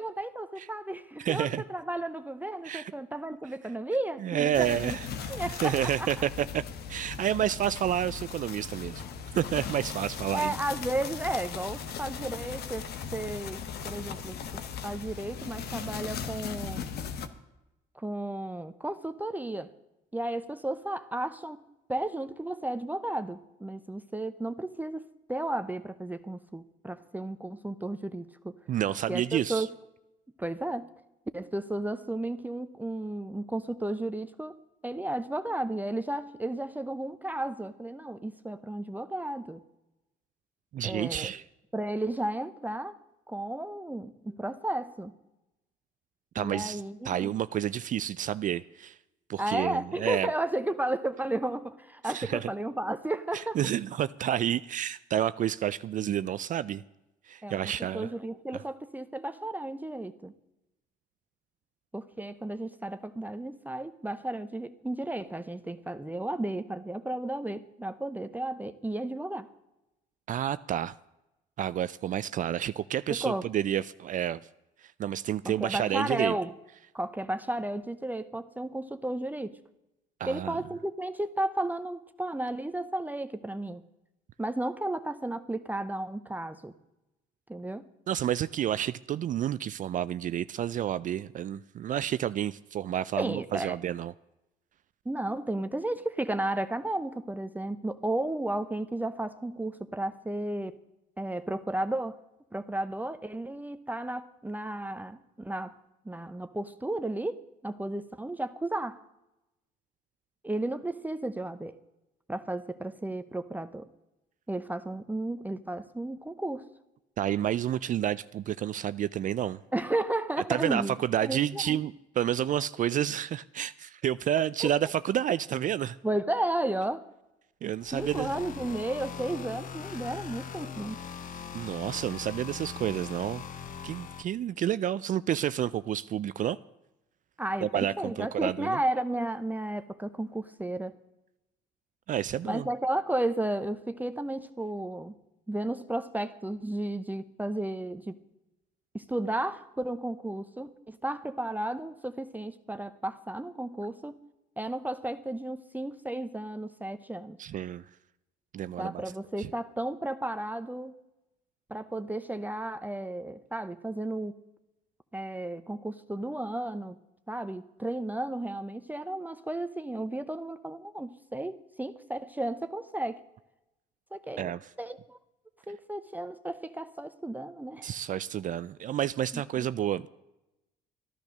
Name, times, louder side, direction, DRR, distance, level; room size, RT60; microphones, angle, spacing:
voice 1, 0.0-5.0 5.3-6.1 10.3-13.6 13.8-14.4 14.8-16.8 17.9-19.7 20.1-21.6 21.9-25.0 25.3-28.6 29.1-29.7 30.4-30.9 31.3-34.6 34.8-39.6 40.8-41.3 41.7-43.0 43.3-45.1 46.4-47.3 49.4-53.6 57.4-57.6 57.9-60.3 61.9-69.5 73.1-73.5 75.4-76.5 76.9-79.6 80.2-83.8 84.4-86.7 87.5-87.8 93.2-93.8 95.0-100.8 101.2-102.2 102.5-105.7 106.0-109.0 110.4-111.8 112.3-113.9 114.5-116.7 119.7-121.0 121.2-121.8 124.6-124.7 126.0-127.0 127.9-131.0 137.4-141.0 142.4-145.1 145.5-148.2 148.9-154.2 154.6-157.4 158.8-160.9 161.7-164.4 165.1-167.0 167.3-173.2 174.1-174.5 174.8-175.2 175.7-177.9 179.5-179.7, right 1 dB, 10° right, 11 dB, 0.8 m, -33 dB
voice 2, 1.2-1.6 2.6-2.9 4.2-6.6 6.9-9.0 9.3-10.5 28.7-29.7 40.7-41.4 46.3-49.0 49.3-50.3 52.0-52.5 53.3-56.8 57.3-58.1 58.5-58.6 70.3-70.9 71.6-74.4 74.8-76.3 80.2-80.6 88.1-94.1 117.2-119.6 120.5-126.0 127.6-128.3 131.5-133.4 133.8-136.6 137.6-138.8 142.1-142.7 157.4-157.8 158.5-159.0 159.4-159.5 174.4-174.7 177.8-180.1, right 11 dB, 45° right, 16 dB, 0.4 m, -30 dB
sound 1, 4.5-17.3, left 7 dB, 65° left, 1.3 m, -38 dB
sound 2, 127.8-134.2, left 7 dB, 50° left, 1.0 m, -41 dB
13.5 x 10.5 x 6.5 m, 0.92 s
supercardioid pair, 80°, 18 cm